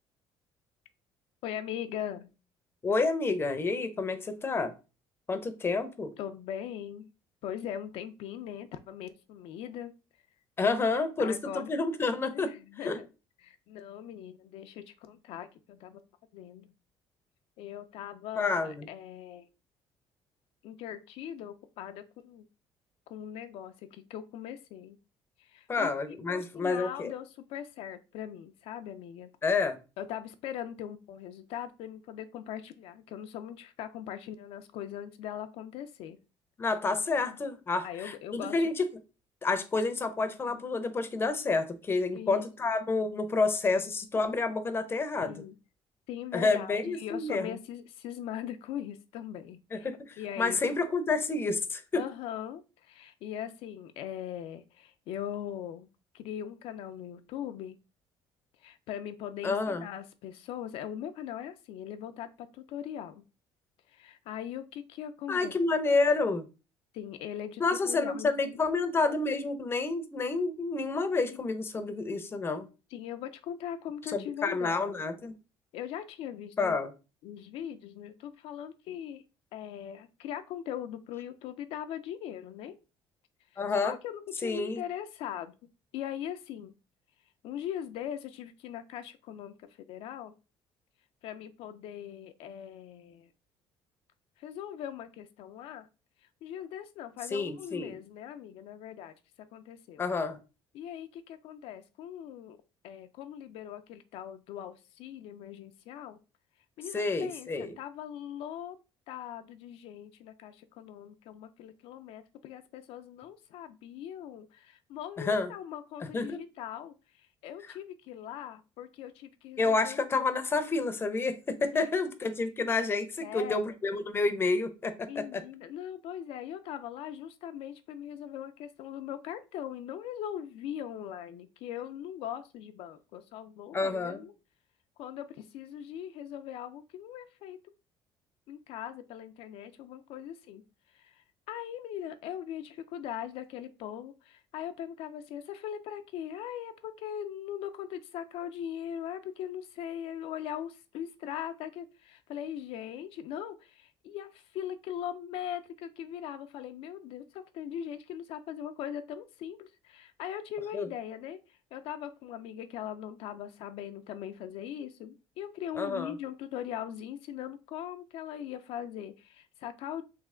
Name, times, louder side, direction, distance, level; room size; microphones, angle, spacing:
voice 1, 1.4-2.3 6.2-7.1 7.4-9.9 11.2-11.7 12.3-13.1 13.4-16.0 16.3-16.7 17.6-19.4 20.6-22.4 23.1-25.0 25.4-29.3 30.0-36.2 37.2-37.4 37.8-38.6 40.5-40.6 42.1-42.4 45.2-45.5 46.1-49.9 50.2-50.7 51.9-55.9 56.1-57.8 58.6-63.2 63.9-65.6 66.9-68.6 71.4-71.5 72.9-74.8 75.7-76.8 77.2-79.2 79.5-82.7 83.5-85.5 85.9-86.7 87.4-90.3 91.2-93.3 94.4-95.9 96.4-99.1 99.5-100.0 100.7-102.6 102.8-106.2 106.8-108.8 109.1-120.0 123.2-123.7 125.1-134.3 135.0-137.6 138.5-140.6 140.9-170.0, left 10 dB, 75° left, 0.4 m, -40 dB
voice 2, 2.8-4.7 5.3-6.1 10.6-11.3 11.7-12.5 12.8-13.0 18.4-18.9 25.7-27.1 29.4-29.8 36.6-38.9 39.4-45.4 46.3-47.5 49.7-52.0 59.4-59.9 65.3-66.5 67.6-72.7 74.1-75.3 76.6-76.9 83.6-83.9 84.4-84.8 97.3-98.0 100.0-100.4 106.9-107.7 115.2-115.5 116.1-116.4 119.6-125.4 133.7-134.2 160.7-160.9 165.8-166.1, left 3 dB, 25° left, 0.6 m, -29 dB
3.2 x 3.0 x 3.6 m
cardioid pair, 115°, 10 cm